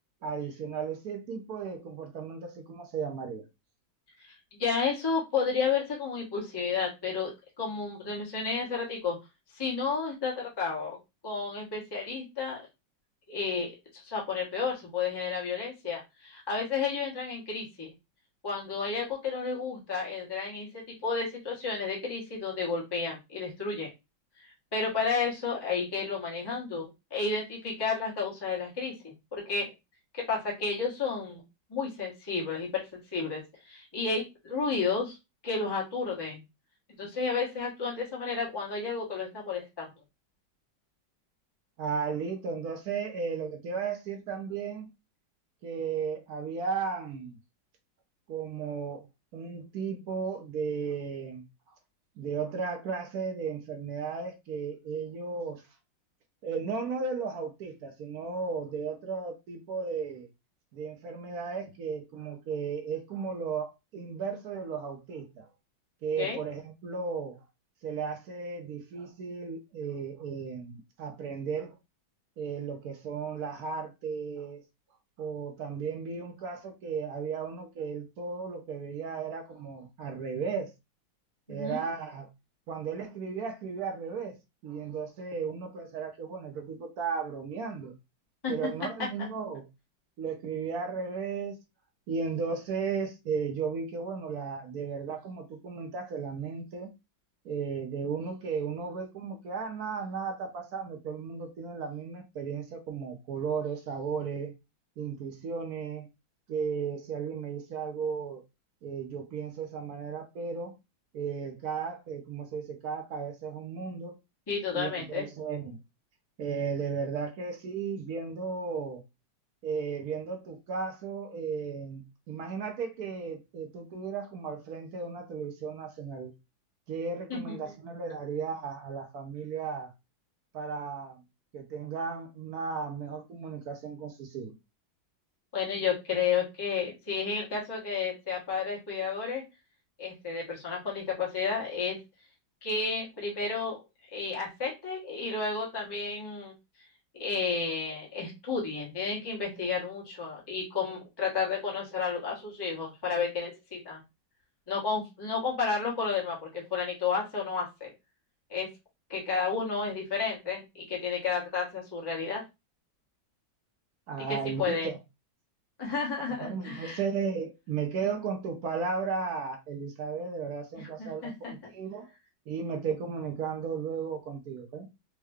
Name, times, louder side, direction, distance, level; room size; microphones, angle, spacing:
voice 1, 0.2-3.5 41.8-44.9 45.6-47.4 48.3-49.0 49.3-51.4 52.2-55.6 56.4-60.3 60.7-65.5 66.0-67.4 67.8-71.7 72.4-74.6 75.2-80.7 81.5-82.3 82.7-84.4 84.6-87.9 88.5-89.7 90.2-91.6 92.1-96.9 97.4-104.5 105.0-106.1 106.5-108.4 108.8-110.7 111.1-114.2 114.7-115.8 116.4-119.0 119.6-126.3 126.9-129.9 130.5-131.2 131.5-134.6 164.1-165.0 166.3-172.1 172.5-174.9, right 5 dB, 60° right, 1.1 m, -35 dB
voice 2, 4.3-7.3 7.6-9.2 9.5-11.0 11.2-12.7 13.3-17.9 18.4-23.9 24.4-29.7 30.1-31.4 31.7-35.2 35.4-36.4 37.0-39.9 66.2-66.4 81.5-81.9 88.4-88.5 114.5-115.3 127.3-127.7 135.5-139.4 140.0-142.0 142.6-143.8 144.1-146.5 147.1-154.0 154.7-157.9 158.5-158.7 159.1-162.4 164.3-164.9 165.8-167.0 170.8-171.5, left 5 dB, 15° left, 0.8 m, -32 dB
3.6 x 2.1 x 3.5 m
omnidirectional pair, 2.1 m